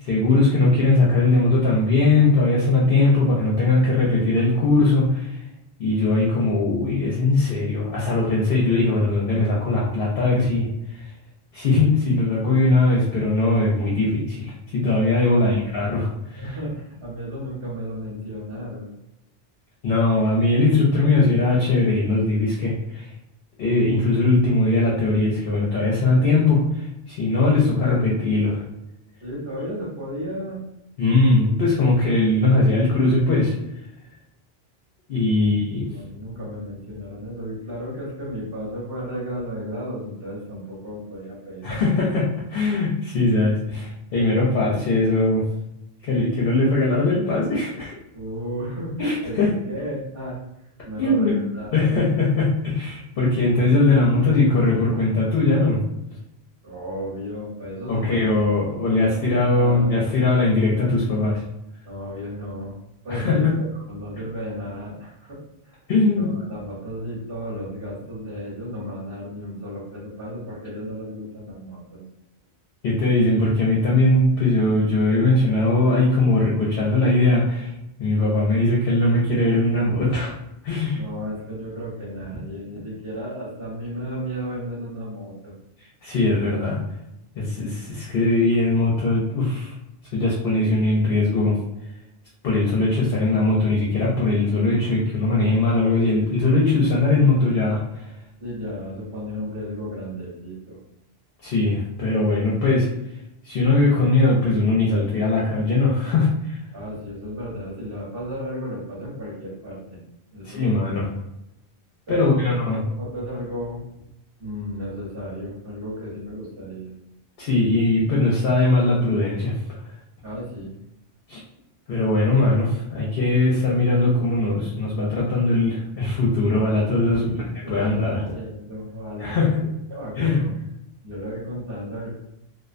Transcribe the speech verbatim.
Seguros que no quieren sacar el de moto también, todavía están a tiempo para que no tengan que repetir el curso. Y yo ahí como, uy, es en serio. Hasta lo pensé, yo dije, bueno, ¿de dónde me saco la plata? A ver si, si, si lo saco de una vez, pero no, es muy difícil. Si todavía debo la del carro. A mí eso nunca me lo mencionaron. No, a mí el instructor mío sí era chévere y nos dice que eh, incluso el último día de la teoría es que bueno, todavía están a tiempo, si no les toca repetirlo. Sí, todavía se podía. Mm, pues como que él nos hacía el cruce pues y A mí nunca me mencionaron eso. Y claro que es que mi pase fue regalo de grados, entonces tampoco podía pedir nada. sí, sabes, el mero parche eso, que, le- que no le regalaron el pase. Uh, ¿de qué? Ah, me lo regalaron. Porque entonces el de la moto sí corre por cuenta tuya, ¿no? Obvio, pues eso Ok, sí. o, o le has tirado, le has tirado la indirecta a tus papás. Obvio no. Pues sí, pero no sirve de nada. No, la moto sí, todos los gastos de ellos no me van a dar ni un solo peso para eso porque a ellos no les gustan las motos. ¿Qué te dicen? Porque a mí también, pues yo, yo he mencionado ahí como recochando la idea. Y mi papá me dice que él no me quiere ver en una moto. No, es que yo creo que nadie, ni siquiera hasta a mí me da miedo verme en una moto. Sí, es verdad. Es, es, es que vivir en moto, uf, eso ya es ponerse uno en riesgo. Por el solo hecho de estar en la moto, ni siquiera por el solo hecho de que uno maneje mal o algo así. El, el solo hecho de andar en moto ya, Sí, ya se pone un riesgo grandecito. sí, pero bueno, pues si uno vive con miedo, pues uno ni saldría a la calle, ¿no? Ah, sí, eso es verdad. Si le va a pasar algo, le pasa en cualquier parte. Eso Sí, no. mano. Pero Pero bueno, no. moto es algo mm, necesario, algo que sí me gustaría. Sí, y pues no está de más la prudencia. Ah, sí. Pero bueno, mano, hay que estar mirando cómo nos, nos va tratando el, el futuro. Ojalá todo eso se pueda Ojalá, andar. sí, no, ojalá. Sí, qué bacano. Yo le voy contando a ver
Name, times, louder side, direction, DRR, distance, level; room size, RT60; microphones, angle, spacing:
voice 1, 0.0-5.4 5.8-11.1 11.5-16.5 19.8-23.1 23.6-28.6 31.0-33.5 35.1-35.9 41.6-45.5 46.0-47.9 49.0-49.5 51.0-51.4 51.7-55.8 57.9-61.4 63.1-63.5 65.9-66.4 72.8-77.7 78.0-80.3 80.6-81.0 86.0-86.8 87.4-89.7 90.1-91.6 92.4-98.1 101.4-102.9 103.4-106.3 110.4-111.1 112.1-112.8 117.4-119.8 121.3-121.4 121.9-127.2 127.6-128.2 129.2-129.6 130.2-130.4, left 2 dB, 65° left, -5 dB, 0.8 m, -20 dB
voice 2, 15.2-15.7 16.4-18.9 29.2-30.6 35.3-35.5 35.9-41.9 48.1-48.9 49.2-52.1 56.6-60.2 61.9-62.8 63.0-65.8 66.1-72.0 80.9-85.5 98.4-100.8 106.7-110.0 110.3-110.8 112.1-113.8 114.4-116.9 120.2-120.7 127.0-130.6 131.0-132.1, equal, 65° right, -8 dB, 1.1 m, -34 dB
2.4 x 2.1 x 2.4 m, 0.86 s
omnidirectional pair, 1.1 m